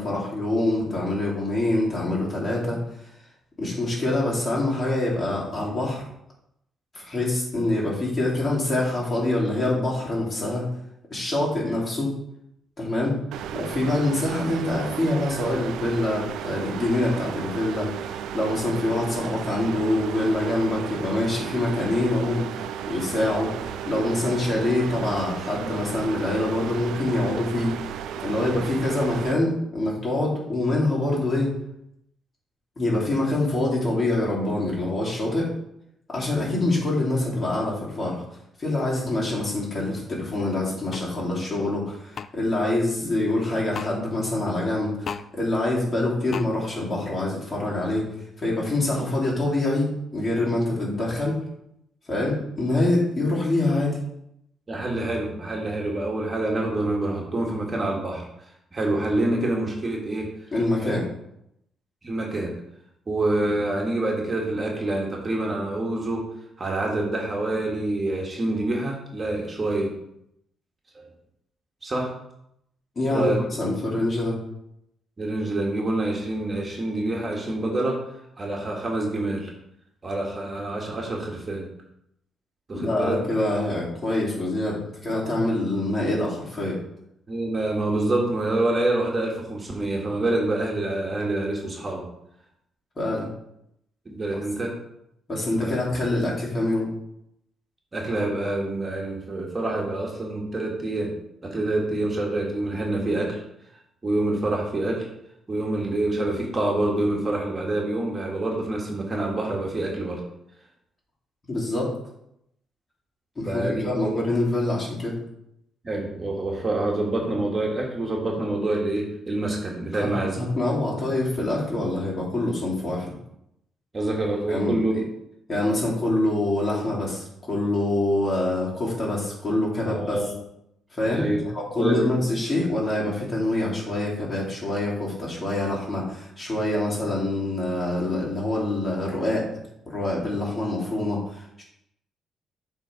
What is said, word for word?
فرح يوم، تعملوا يومين، تعملوا ثلاثة، مش مشكلة. بس أهم حاجة يبقى على البحر، بحيث إن يبقى فيه كده كده مساحة فاضية اللي هي البحر نفسها، الشاطئ نفسه. تمام. في بقى المساحة اللي أنت قاعد فيها بقى، سواء الفيلا، الجنينة بتاعت الفيلا. لو مثلا في واحد صاحبك عنده فيلا جنبك، يبقى ماشي في مكانين أهو يساعوا. لو مثلا شاليه تبع حد مثلا من العيلة برضه ممكن يقعدوا فيه، اللي هو يبقى فيه كذا مكان إنك تقعد. ومنها برضه إيه، يبقى في مكان فاضي طبيعي رباني اللي هو الشاطئ، عشان أكيد مش كل الناس هتبقى قاعدة في الفرح. في اللي عايز يتمشى مثلا يتكلم في التليفون، اللي عايز يتمشى يخلص شغله، اللي عايز يقول حاجة لحد مثلا على جنب، اللي عايز بقاله كتير ما راحش البحر وعايز يتفرج عليه. فيبقى في مساحة فاضية طبيعي غير ما انت تتدخل، فاهم، ان هي يروح ليها عادي. ده حل حلو، حل حلو بقى. اول حاجه ناخده يبقى نحطهم في مكان على البحر. حلو، حلينا كده مشكله ايه؟ آه، المكان. المكان. وهنيجي بعد كده في الاكل. يعني تقريبا انا عاوزه على العدد ده حوالي عشرين ذبيحه، لا شويه، صح؟ ايه يعني رايك؟ مثلا في الرينج ده. الرينج ده نجيب لنا عشرين عشرين ذبيحه، عشرين بقره، على خ- خمس جمال، وعلى خ- على عشر عشر خرفان، واخد ده بالك؟ كده كويس وزيادة، كده تعمل مائدة حرفيا. ما ما بالظبط، ما هو العيله الواحده ألف وخمسمية، فما بالك بقى اهل الع- اهل العريس واصحابه، فعلا. خد بالك انت. بس بس انت كده هتخلي الأكل كام يوم؟ الاكل هيبقى يعني الفرح هيبقى اصلا تلات ايام، اكل تلات ايام شغال. يوم الحنه فيه اكل، ويوم الفرح فيه اكل، ويوم اللي مش هيبقى فيه قاعه برضه. يوم الفرح اللي بعدها بيوم هيبقى برضه في نفس المكان على البحر، هيبقى فيه اكل برضه. بالظبط. احنا فدي كده مأجرين الفيلا عشان كده. حلو. ظبطنا موضوع الاكل، وظبطنا موضوع الايه المسكن بتاع هت- المعازيم. هتنوع طيب في الأكل ولا هيبقى كله صنف واحد؟ قصدك هيبقى يعني كله. يعني مثلا كله لحمة بس، كله آه، كفتة بس، كله كباب بس، اه، فاهم؟ ايوه هيبقى كله لازم. نفس الشيء ولا هيبقى في تنويع، شوية كباب شوية كفتة شوية لحمة شوية مثلا آه، اللي هو الرقاق الرقاق باللحمة المفرومة.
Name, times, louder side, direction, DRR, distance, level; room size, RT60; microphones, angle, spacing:
voice 1, 0.0-2.8 3.6-6.0 6.9-10.7 11.1-12.1 12.8-13.2 13.5-22.4 22.9-27.7 28.2-31.5 32.8-35.5 36.1-38.2 38.6-48.0 48.4-51.3 52.1-54.0 60.5-61.0 72.9-73.3 73.6-74.4 82.7-86.8 93.0-93.3 95.3-96.9 111.5-111.9 113.3-115.2 120.0-120.1 120.3-123.1 124.5-124.7 125.5-130.2 130.9-139.5 139.9-141.6, left 2 dB, 35° left, -5 dB, 3.1 m, -25 dB
sound 1, 13.3-29.3, right 9 dB, 85° right, 0.3 m, -34 dB
sound 2, 40.9-41.1 42.1-42.3 43.7-43.9 45.0-45.3 46.3-46.5, left 6 dB, 50° left, 0.3 m, -33 dB
voice 2, 54.7-58.2 58.7-60.3 60.8-61.0 62.0-62.5 63.1-66.3 66.6-69.9 71.0-71.1 71.8-72.1 73.1-73.4 75.2-78.0 78.4-79.5 80.0-81.7 82.7-83.2 87.3-92.1 94.1-94.8 95.6-95.8 97.9-101.1 101.4-103.4 104.0-105.1 105.5-110.2 113.5-114.2 115.8-120.4 123.9-125.0 129.8-130.4 131.1-131.4 131.8-132.2, right 2 dB, 30° right, -1 dB, 1.7 m, -26 dB
7.4 x 3.9 x 5.2 m, 0.77 s
cardioid pair, 90°, 0 cm